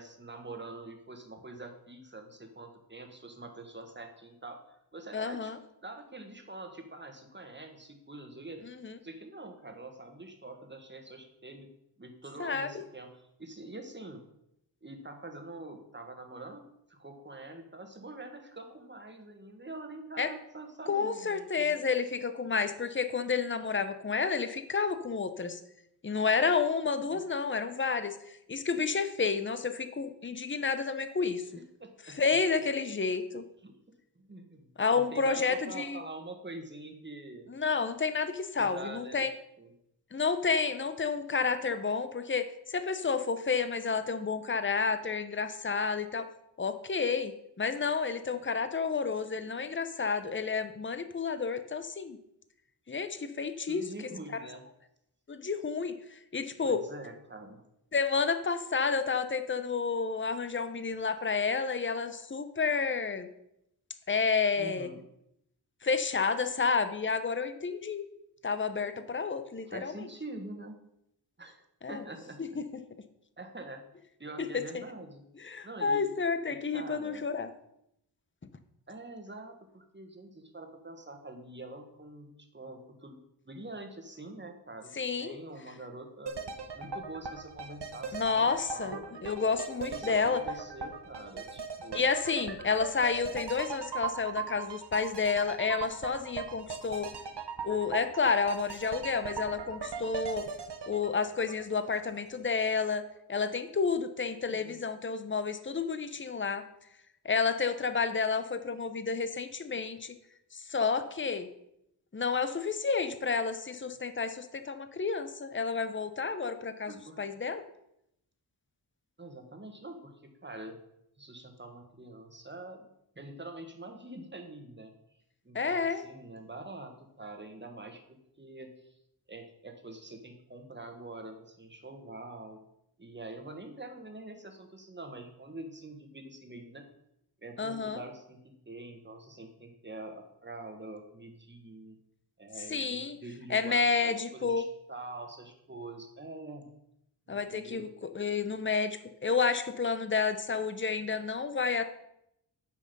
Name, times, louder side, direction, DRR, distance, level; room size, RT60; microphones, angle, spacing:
voice 1, 0.0-5.5 5.8-8.6 9.0-11.7 12.0-14.2 14.8-16.6 16.9-21.7 27.1-27.2 31.8-32.2 33.6-37.6 38.6-39.3 39.6-39.7 53.7-54.6 56.6-57.6 64.6-65.0 69.7-70.8 71.4-71.6 71.9-72.4 73.4-73.8 74.2-75.2 75.6-76.2 76.5-77.2 78.9-83.2 83.4-84.9 85.2-86.4 86.7-89.2 89.9-92.0 104.5-104.8 116.9-117.2 119.2-120.8 121.2-124.9 125.4-128.0 128.4-129.0 129.3-132.6 133.0-136.8 137.4-142.0 142.4-146.7 147.3-147.9, right 2 dB, 25° right, 5 dB, 1.5 m, -45 dB
voice 2, 5.1-5.6 8.8-9.0 12.4-12.7 20.2-20.3 20.9-25.6 26.0-31.4 32.2-33.4 34.8-36.0 37.5-39.3 40.1-46.3 46.6-52.2 52.9-53.8 55.3-56.8 57.9-63.3 64.1-64.9 65.8-68.0 68.4-70.1 71.8-72.0 72.6-72.7 74.5-74.6 75.4-77.5 85.0-85.4 88.1-90.4 91.9-97.1 97.6-100.4 100.9-106.6 107.2-110.1 110.5-111.5 112.1-117.6 125.5-126.0 137.6-138.0 142.7-143.2 143.5-144.7 147.3-151.8, left 5 dB, 25° left, 10 dB, 0.7 m, -30 dB
sound 1, 86.3-102.2 102.5-102.6, right 5 dB, 65° right, 1.1 m, -39 dB
9.2 x 6.2 x 5.4 m, 0.80 s
wide cardioid pair, 80°, 44 cm